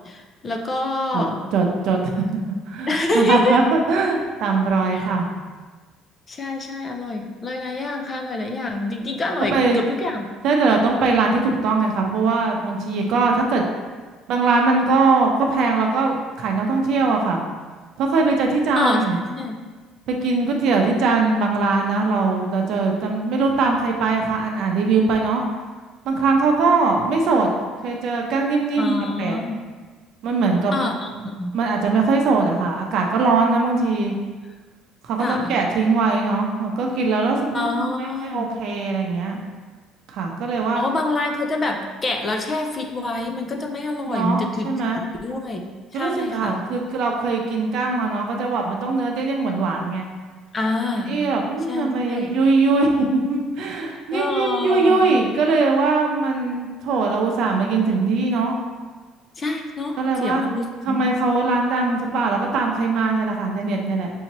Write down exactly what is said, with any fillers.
แล้วก็จดจดตามรอยค่ะใช่ใช่อร่อยอร่อยหลายอย่างค่ะอร่อยหลายอย่างจริงๆก็อร่อยไปเกือบทุกอย่างถ้าเกิดเราต้องไปร้านที่ถูกต้องนะคะเพราะว่าบางทีก็ถ้าเกิดบางร้านมันก็ก็แพงแล้วก็ขายนักท่องเที่ยวอะค่ะเพราะเคยไปเจอที่จันทร์ไปกินก๋วยเตี๋ยวที่จันทร์บางร้านนะเราเราเจอไม่รู้ตามใครไปค่ะอ่านอ่านรีวิวไปเนาะบางครั้งเขาก็ไม่สดเคยเจอแก้มนิ่มๆแปลกๆมันเหมือนกับมันอาจจะไม่ค่อยสดอะค่ะอากาศก็ร้อนนะบางทีเขาก็ต้องแกะทิ้งไว้เนาะมันก็กินแล้วรู้สึกไม่โอเคอะไรเงี้ยค่ะก็เลยว่าเพราะบางร้านเขาจะแบบแกะแล้วแช่ฟิตไว้มันก็จะไม่อร่อยมันจะถึงไปด้วยใช่ค่ะคือเราเคยกินก้างมาเนาะก็จะบอกมันต้องเนื้อเด้งๆหวานๆไงอ่าที่แบบทำไมยุยยุยยุยยุยยุยก็เลยว่ามันโถเราอุตส่าห์มากินถึงที่เนาะใช่เนาะก็เลยว่าทำไมเขาร้านดังสปาแล้วก็ตามใครมาเลยล่ะค่ะในเน็ตนี่แหละ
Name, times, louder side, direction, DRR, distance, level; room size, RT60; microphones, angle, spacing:
voice 1, 0.0-1.4 2.9-3.7 4.9-5.1 6.3-10.3 18.8-19.6 28.8-29.6 30.7-31.6 35.2-35.6 37.5-38.5 40.7-44.7 45.2-45.6 45.9-46.6 50.5-51.2 51.7-52.3 54.1-55.2 59.4-61.2, left 2 dB, 25° left, 3 dB, 0.4 m, -26 dB
voice 2, 1.5-2.2 2.7-5.3 9.5-9.8 10.4-13.7 14.3-17.4 18.0-19.2 20.1-25.4 26.0-27.5 27.8-29.4 30.2-30.8 31.5-34.1 35.0-39.4 40.1-40.8 44.1-45.0 45.9-50.1 51.1-58.6 60.0-60.4 60.8-64.1, right 3 dB, 60° right, 1 dB, 0.7 m, -21 dB
6.3 x 2.8 x 3.0 m, 1.4 s
cardioid pair, 135°, 0 cm